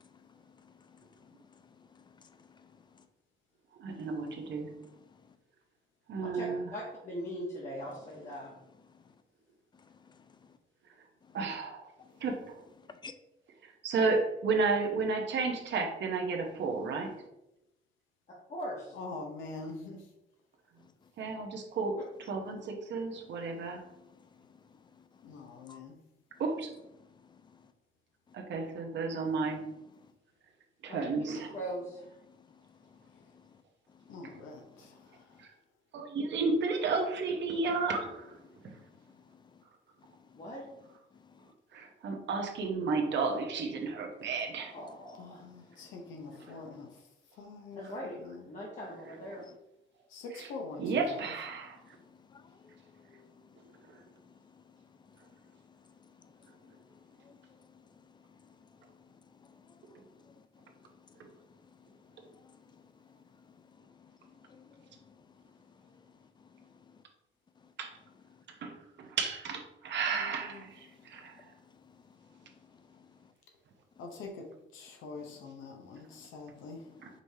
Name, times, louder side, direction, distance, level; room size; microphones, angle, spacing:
voice 1, 0.2-1.4 1.6-2.7 9.8-9.9 12.0-12.2 12.9-13.1 23.7-23.8 24.2-24.5 24.9-25.0 25.6-25.8 27.3-27.4 32.3-33.5 33.9-34.0 35.0-35.1 38.5-39.6 40.0-40.1 41.1-41.5 51.9-55.2 55.7-56.3 56.6-58.1 58.4-58.6 58.8-59.1 59.5-60.0 60.2-60.4 60.8-60.9 61.8-62.8 63.1-63.5 63.8-65.2 66.4-66.9 70.9-72.5 72.9-73.1, left 5 dB, 25° left, 0.4 m, -58 dB
voice 2, 3.8-4.7 6.1-6.6 11.3-11.8 12.2-12.4 13.6-17.1 21.2-22.0 22.3-23.8 26.4-26.7 28.3-29.7 30.8-31.5 35.4-35.5 35.9-38.4 38.6-38.7 41.7-44.7 50.4-50.5 50.8-51.8 53.9-54.0 67.8-67.9 68.6-68.7 69.0-71.3 77.0-77.1, right 4 dB, 65° right, 0.8 m, -32 dB
voice 3, 6.2-8.5 18.5-18.9 30.9-32.2 40.3-40.7 44.7-45.4 47.7-48.2 48.4-49.4, equal, 40° left, 1.0 m, -40 dB
voice 4, 18.9-20.0 25.2-26.0 34.1-35.4 45.2-46.9 47.4-48.5 50.1-51.3 70.1-70.7 74.0-76.9, left 3 dB, 85° left, 0.7 m, -45 dB
5.1 x 3.2 x 2.7 m
cardioid pair, 90°, 20 cm